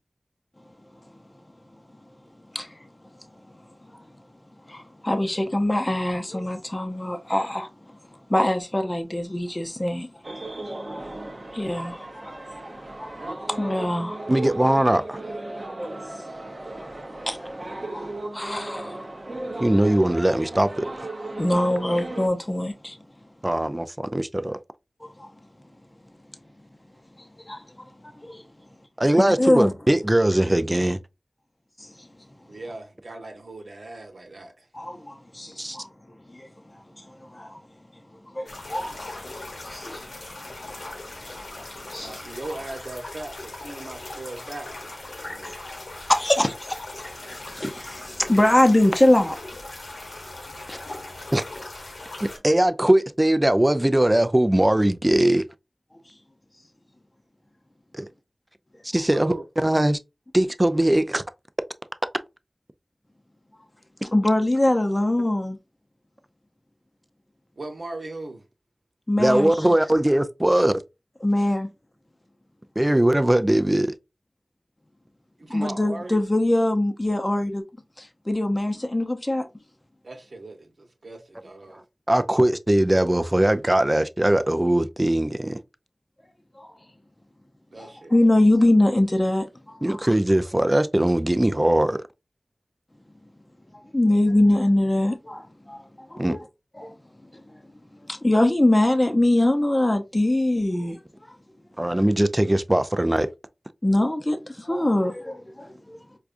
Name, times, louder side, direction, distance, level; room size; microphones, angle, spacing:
voice 1, 4.7-7.7 8.3-10.1 10.9-11.1 11.5-12.4 12.8-13.1 13.5-14.3 17.2-17.5 17.8-19.0 21.4-23.0 25.0-25.3 27.4-27.6 28.0-28.4 29.4-29.7 31.8-32.1 34.7-35.9 36.3-37.6 38.3-39.1 39.6-40.1 40.8-41.0 41.9-42.1 45.2-45.6 46.1-46.8 47.3-49.4 50.7-50.8 64.0-65.6 69.1-69.6 71.2-71.7 75.5-77.6 78.0-79.5 86.6-86.8 87.8-90.1 93.7-95.8 96.1-96.4 96.8-97.0 98.1-101.0 103.8-106.0, left 1 dB, 25° left, 0.6 m, -23 dB
sound 1, 10.2-22.3, right 2 dB, 50° right, 0.7 m, -36 dB
voice 2, 14.3-15.2 19.6-21.1 23.4-24.6 29.0-31.0 35.6-35.8 51.3-51.4 52.2-55.4 58.0-58.1 58.9-59.3 59.6-60.0 60.3-61.2 69.2-70.8 72.8-73.9 82.1-85.6 89.8-92.0 96.2-96.4 101.8-103.3, right 1 dB, 20° right, 0.4 m, -20 dB
voice 3, 32.5-34.7 42.0-45.5 59.1-59.4 67.6-68.4 75.4-76.3 80.0-81.8 87.7-88.3, right 2 dB, 70° right, 1.1 m, -38 dB
sound 2, 38.5-52.4, left 2 dB, 80° left, 1.0 m, -39 dB
4.7 x 2.3 x 2.5 m
wide cardioid pair, 50°, 0 cm